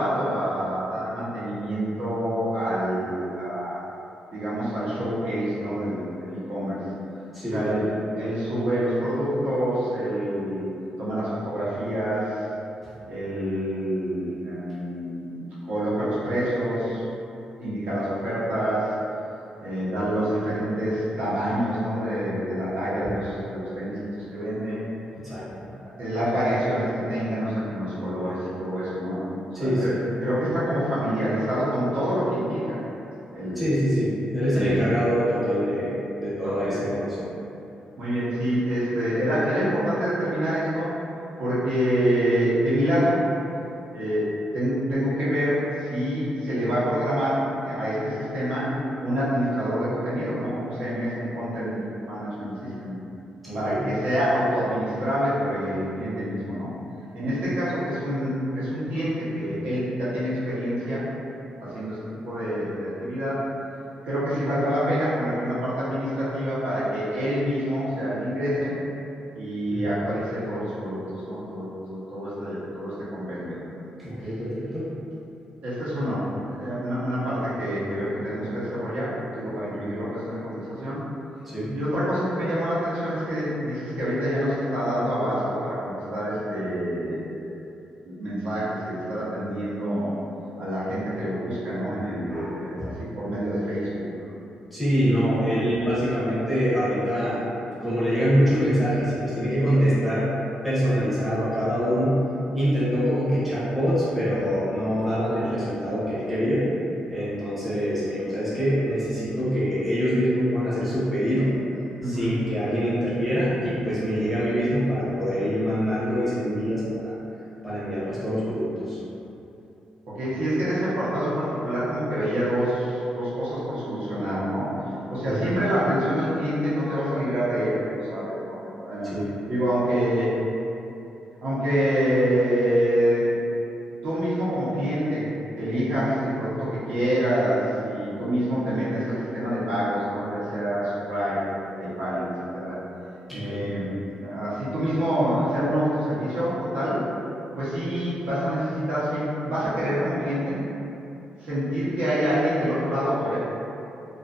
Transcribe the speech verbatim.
a dar mantenimiento al, a, digamos, al showcase, ¿no? Del, del e-commerce. O sea, Sí, él, él sube los productos, él toma las fotografías, él em, coloca los precios, indica las ofertas, eh, da los diferentes tamaños, ¿no? de, de la talla de los, de los tenisitos que vende, exacto. las variaciones que tengan, o sea, en los colores y todo eso, ¿no? O sea, Sí, creo, sí. creo que está como familiarizado con todo lo que implica Sí, el, sí, sí. Él es el el e-commerce. encargado total de, de toda esa información. Muy bien, sí, este, era, era importante determinar esto porque de mi lado eh, ten- tengo que ver si se le va a programar a este sistema un administrador de contenido, ¿no? Un C M S, un Content Management System, Ok. para que sea autoadministrable por el cliente mismo, ¿no? En este caso, que es un, que es un cliente que él ya tiene experiencia haciendo este tipo de, de actividad, creo que sí valdrá la pena ponerle una parte administrativa para que él mismo sea el ingrese y Ujú. actualice todos los productos, ¿no? Todo, todo, todo este, todo este compendio. Ok, perfecto. Este es uno, eh, una, una parte que, que veo que tenemos que desarrollar, digo, para incluirlo pues en la conversación. Sí. Y otra cosa que me llamó la atención es que dices que ahorita ya nos está dando abasto para contestar este mensajes y estar atendiendo a la gente que lo busca, ¿no? En el, eh, así por medio de Facebook. Sí, no, él básicamente ahorita, como le llegan muchos mensajes y los tiene que contestar personalizado a cada uno, intentó como que chatbots, pero no daban el resultado que él quería. Entonces me dijo, ¿sabes qué? Necesito que ellos mismos puedan hacer su pedido Ujú. sin que alguien interfiera y pues me llegue a mí mismo para poder ir mandando esas ligas para, para enviarlos todos los productos. Ok, sí, es que en ese apartado en particular como que veía dos, dos cosas por solucionar, ¿no? O sea, Ujú. siempre la atención al cliente no te vas a librar de ella, tú lo sabes, ¿no? Eh, Sí, digo, aunque, aunque tú mismo como cliente elijas el producto que quieras y tú mismo te metes al sistema de pagos, ¿no? Ya sea Stripe, PayPal, etcétera. ok. Eh, así tú mismo ser un autoservicio total, pues sí vas a necesitar siempre, vas a querer como cliente sentir que hay alguien del otro lado por él.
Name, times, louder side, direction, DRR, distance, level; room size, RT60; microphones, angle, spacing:
voice 1, 0.0-3.8 4.3-6.8 7.5-10.7 11.0-12.4 13.1-15.4 15.7-17.0 17.6-19.0 19.6-24.8 26.0-32.8 33.3-33.6 34.5-34.8 36.4-36.8 38.0-40.9 41.4-43.2 43.9-53.0 53.5-56.7 57.1-61.1 61.6-62.0 62.2-63.4 64.0-68.8 69.3-73.6 75.6-81.0 81.7-87.5 88.0-90.1 90.6-94.0 95.4-95.6 112.0-112.3 120.1-129.1 129.5-130.3 131.4-133.4 134.0-135.3 135.6-141.4 141.8-142.2 142.5-142.8 143.3-147.0 147.6-150.6 151.4-153.4, equal, 70° right, -10 dB, 0.9 m, -26 dB
voice 2, 7.3-7.8 25.1-25.7 29.5-30.0 33.6-37.3 53.4-53.8 69.7-69.9 74.0-74.9 81.5-81.8 92.3-92.9 94.7-97.4 97.8-100.3 100.6-102.2 102.5-106.7 107.1-111.5 112.0-117.1 117.6-119.0 125.3-125.5 129.1-129.3 143.3-143.6, equal, ahead, -11 dB, 0.7 m, -25 dB
2.5 x 2.4 x 2.4 m, 2.8 s
wide cardioid pair, 165°, 3 cm